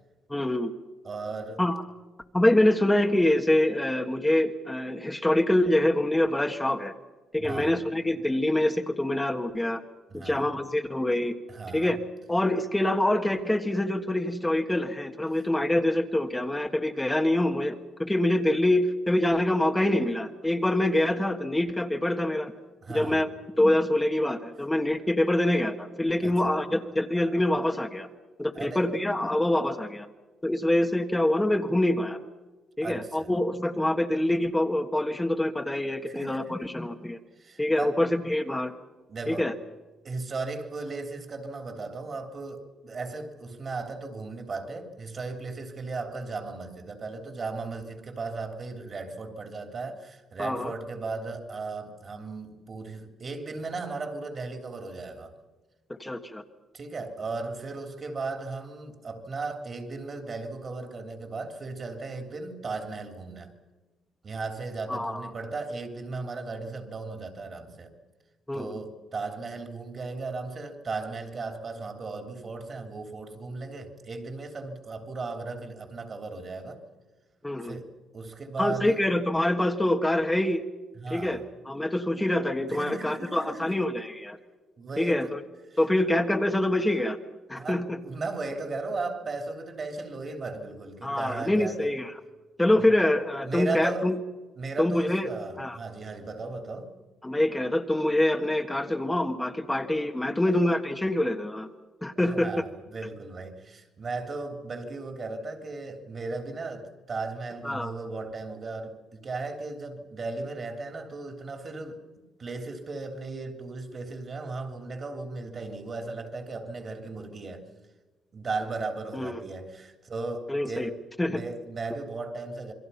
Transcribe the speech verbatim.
हुँ, हुँ। और हाँ। हाँ, भाई मैंने सुना है कि ऐसे अ, मुझे अ, हिस्टोरिकल जगह घूमने का बड़ा शौक है। ठीक है, मैंने हाँ, सुना है कि दिल्ली में जैसे कुतुब मीनार हो गया, जामा हाँ, मस्जिद हो गई, ठीक है? हाँ। और इसके अलावा और क्या-क्या चीज़ है जो थोड़ी हिस्टोरिकल है? थोड़ा मुझे तुम आइडिया दे सकते हो क्या? मैं कभी गया नहीं हूँ, मुझे क्योंकि मुझे दिल्ली कभी जाने का मौका ही नहीं मिला। एक बार मैं गया था तो नीट का पेपर था मेरा, जब मैं हाँ, दो हज़ार सोलह की बात है, जब मैं नीट के पेपर देने गया था। फिर लेकिन वो अच्छा, अ, जल जल्दी-जल्दी में वापस आ गया। मतलब पेपर अच्छा, दिया, अ, वो वापस आ गया। तो इस वजह से क्या हुआ ना, मैं घूम नहीं पाया। ठीक है? और अच्छा। वो उस वक़्त वहाँ पे दिल्ली की पॉ पॉल्यूशन तो तुम्हें पता ही है कितनी ज़्यादा पॉल्यूशन होती है। ठीक है? प ऊपर से भीड़-भाड़, देखो, ठीक है? हिस्टोरिक प्लेसेस का तो मैं बताता हूँ। आप ऐसे उसमें आते तो घूम नहीं पाते। हिस्टोरिक प्लेसेस के लिए आपका जामा मस्जिद है। पहले तो जामा मस्जिद के पास आपका ही रेड फोर्ट पड़ जाता है। हाँ, रेड हाँ। फोर्ट के बाद आ, हम पूरी एक दिन में ना हमारा पूरा दिल्ली कवर हो जाएगा। अच्छा, अच्छा। ठीक है, और फिर उसके बाद हम अपना एक दिन में दिल्ली को कवर करने के बाद फिर चलते हैं एक दिन ताजमहल घूमने। यहाँ से ज़्यादा दूर नहीं हाँ। पड़ता, एक दिन में हमारा गाड़ी से अप डाउन हो जाता है आराम से। हुँ, तो हुँ। ताजमहल घूम के आएंगे आराम से। ताजमहल के आसपास वहाँ पे और भी फोर्ट्स हैं, वो फोर्ट्स घूम लेंगे। एक दिन में सब पूरा आगरा के लिए अपना कवर हो जाएगा। हुँ, हुँ। फिर उसके हाँ, बाद, सही कह रहे हो, तुम्हारे पास तो कार है ही, ठीक है? हाँ। हाँ, मैं तो सोच ही रहा था कि तुम्हारी कार से तो आसानी हो जाएगी यार। ठीक वही है? तो। तो तो फिर कैब का पैसा तो बच ही गया। हाँ, मैं वही तो कह रहा हूँ, आप पैसों की तो टेंशन लो ही मत बिल्कुल कि हाँ, कहाँ नहीं, नहीं, क्या सही कह करें। रहे हो। चलो फिर अ, तुम मेरा तो कैब तुम मेरा तुम तो मुझे। उसका, हाँ, हाँ जी, हाँ जी, बताओ बताओ। मैं ये कह रहा था तुम मुझे अपने कार से घुमाओ, बाकी पार्टी मैं तुम्हें दूँगा, टेंशन क्यों लेते हो? हाँ। हाँ, बिल्कुल भाई। मैं तो बल्कि वो कह रहा था कि मेरा भी ना ताजमहल घूमे हाँ, हुए बहुत टाइम हो गया। और क्या है कि जब दिल्ली में रहते हैं ना तो इतना फिर प्लेसेस पे अपने ये टूरिस्ट प्लेसेस जो है वहाँ घूमने का वो मिलता ही नहीं। वो ऐसा लगता है कि अपने घर की मुर्गी है, दाल बराबर हो हम्म, जाती है। तो नहीं, सही। एक मैं मैं भी बहुत टाइम से गया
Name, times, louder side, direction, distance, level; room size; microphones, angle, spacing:
voice 1, 0.3-0.7 1.6-1.8 2.3-6.9 7.3-9.8 10.1-11.4 11.7-12.0 12.3-22.5 22.9-23.3 23.6-28.1 28.4-30.1 30.4-32.2 32.8-37.2 37.6-38.7 39.3-39.5 50.4-50.7 56.0-56.4 64.9-65.3 68.5-68.7 77.4-77.8 78.6-80.6 81.1-84.4 85.0-85.4 85.8-87.2 87.5-88.0 91.0-92.1 92.6-94.1 94.8-95.3 95.6-95.8 97.2-101.7 102.0-102.5 107.6-107.9 119.1-119.4 120.5-120.9 121.2-121.4, left 1 dB, 10° left, 1.5 m, -25 dB
voice 2, 1.0-1.6 7.4-7.8 10.1-10.5 11.5-11.9 22.8-23.2 26.2-26.5 28.5-28.9 32.8-33.3 36.0-36.5 37.4-38.0 39.1-39.5 40.0-55.4 56.7-63.5 64.2-67.9 68.5-76.8 77.6-79.0 80.9-81.4 82.7-83.8 84.8-85.4 85.7-85.8 87.5-91.9 92.8-93.0 93.4-94.1 94.6-96.9 100.3-100.4 102.1-112.0 112.4-117.7 118.3-121.0 121.3-122.7, right 3 dB, 45° right, 3.3 m, -36 dB
28.0 x 22.5 x 5.7 m
cardioid pair, 90°, 0 cm